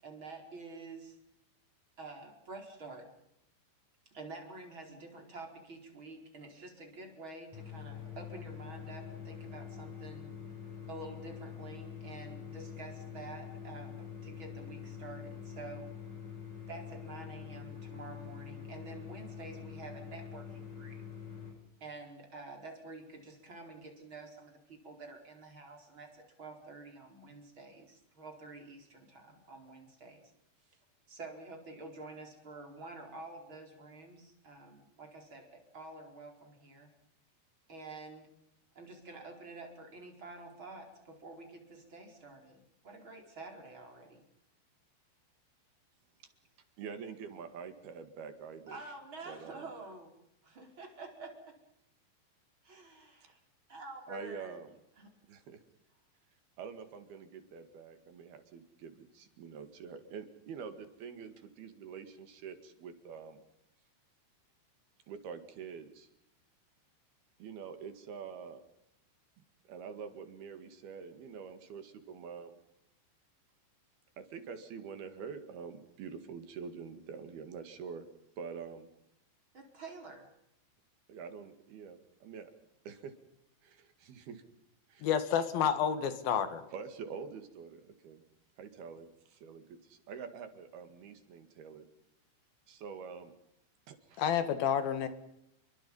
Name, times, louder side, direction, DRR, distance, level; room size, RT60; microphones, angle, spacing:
voice 1, 0.0-1.2 2.0-3.1 4.1-10.4 10.9-15.9 16.7-21.0 21.8-30.3 30.7-30.8 31.1-36.9 37.7-38.3 38.7-44.2 48.7-50.1 50.4-51.6 52.6-53.4 53.7-54.6 55.0-55.1 79.5-80.3, right 3 dB, 25° right, 3 dB, 5.0 m, -48 dB
sound 1, 7.5-21.5, left 7 dB, 35° left, 8.4 m, -45 dB
voice 2, 46.8-48.9 49.2-49.7 54.1-54.8 55.3-55.6 56.6-63.4 65.1-66.1 67.4-68.6 69.7-72.6 74.2-78.0 78.4-78.9 81.1-82.5 82.9-83.1 83.6-84.4 84.9-85.1 86.7-88.2 88.6-91.9 92.7-93.3 93.9-94.3, right 6 dB, 60° right, 9 dB, 3.7 m, -46 dB
voice 3, 85.0-86.6 94.2-95.1, left 8 dB, 60° left, 10 dB, 3.4 m, -30 dB
29.5 x 23.0 x 5.6 m, 0.79 s
omnidirectional pair, 5.3 m